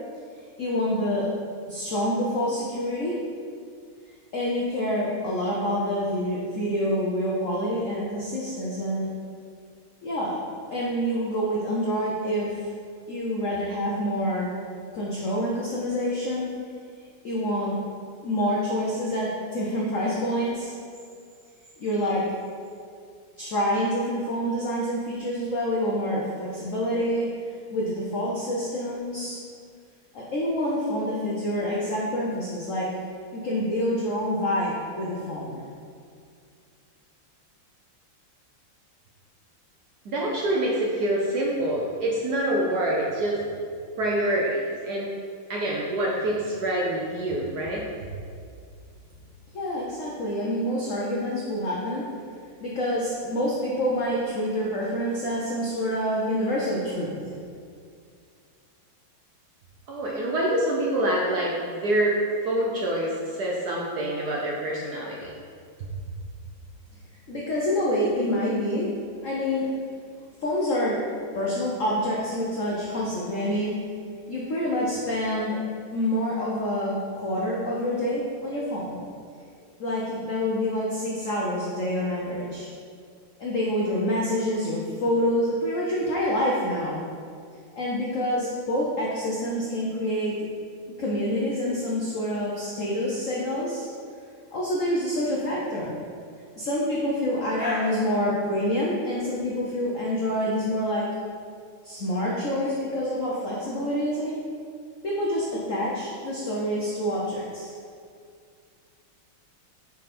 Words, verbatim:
You want the strong default security, and you care a lot about the video, video real quality and consistency. And yeah, and you go with Android if you rather have more control and customization. You want more choices at different price points. You're like trying different phone designs and features as well. You want more flexibility with the default systems. Uh, and you want a phone that fits your exact preferences. Like you can build your own vibe with the phone. That actually makes it feel simple. It's not a word, it's just priorities. And again, what fits right with you, right? Yeah, exactly. I mean, most arguments will happen because most people might treat their preference as some sort of universal truth. Oh, and what if some people act like their phone choice says something about their personality? Because in a way, it might be. I mean, phones are personal objects you touch constantly. I mean, you pretty much spend more of a quarter of your day on your phone. Like that would be like six hours a day on average. And they hold your messages, your photos, pretty much your entire life now. And because both ecosystems can create communities and some sort of status signals, also there's a social factor. Some people feel iPhone is more premium, and some people feel Android is more like smart choice because of how flexible it is. I mean, people just attach the stories to objects.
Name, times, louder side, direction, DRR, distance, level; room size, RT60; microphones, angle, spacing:
voice 1, 0.6-1.3 1.7-3.2 4.3-9.1 10.0-10.4 10.7-12.7 13.1-14.5 14.9-16.5 17.2-17.7 18.2-20.7 21.8-22.2 23.4-27.3 27.7-29.4 30.1-32.9 33.3-35.6 49.5-52.0 52.6-57.2 67.3-68.9 69.2-69.7 70.4-71.0 71.3-73.8 74.3-75.6 75.9-79.0 79.8-82.7 83.4-87.0 87.7-90.4 91.0-93.9 94.5-96.0 96.6-101.1 101.8-104.4 105.0-107.7, equal, 70° left, -5 dB, 0.7 m, -27 dB
voice 2, 40.0-43.4 44.0-45.1 45.5-47.8 59.9-62.2 62.4-65.3, right 1 dB, 70° right, -3 dB, 1.0 m, -26 dB
6.4 x 3.8 x 4.2 m, 2.3 s
omnidirectional pair, 2.3 m